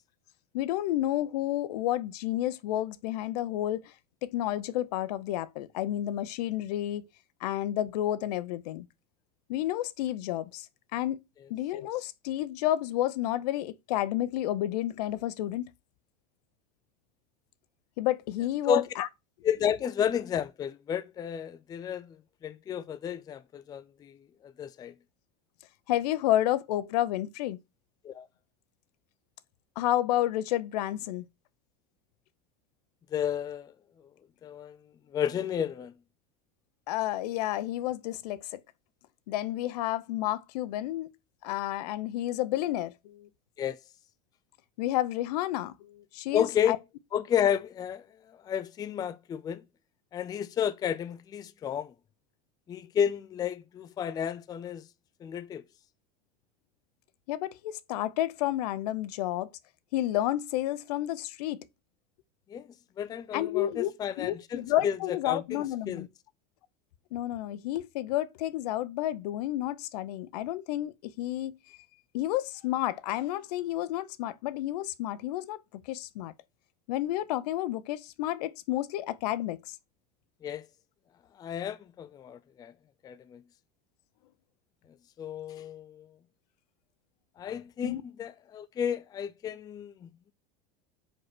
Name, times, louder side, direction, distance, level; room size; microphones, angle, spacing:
voice 1, 0.5-3.9 4.2-7.1 7.4-8.9 9.5-10.7 10.9-11.2 11.5-15.7 18.0-19.1 25.9-27.6 29.8-31.2 36.9-38.6 39.3-41.1 41.4-43.3 44.8-46.8 57.3-59.5 59.9-61.6 63.3-63.9 64.2-66.1 67.1-71.6 72.1-76.3 76.9-79.8 87.8-88.0, left 14 dB, 80° left, 0.8 m, -30 dB
voice 2, 19.4-22.2 22.4-24.2 24.4-24.9 28.0-28.3 33.1-33.7 34.4-34.8 35.1-35.9 43.6-43.8 46.3-46.8 47.1-48.0 48.4-49.6 50.1-51.9 52.7-54.8 55.2-55.6 62.5-62.7 63.0-65.4 65.9-66.0 80.4-80.7 81.4-82.7 83.0-83.4 85.2-86.1 87.4-90.1, left 8 dB, 20° left, 0.4 m, -31 dB
5.2 x 4.7 x 5.9 m
supercardioid pair, 150°, 20 cm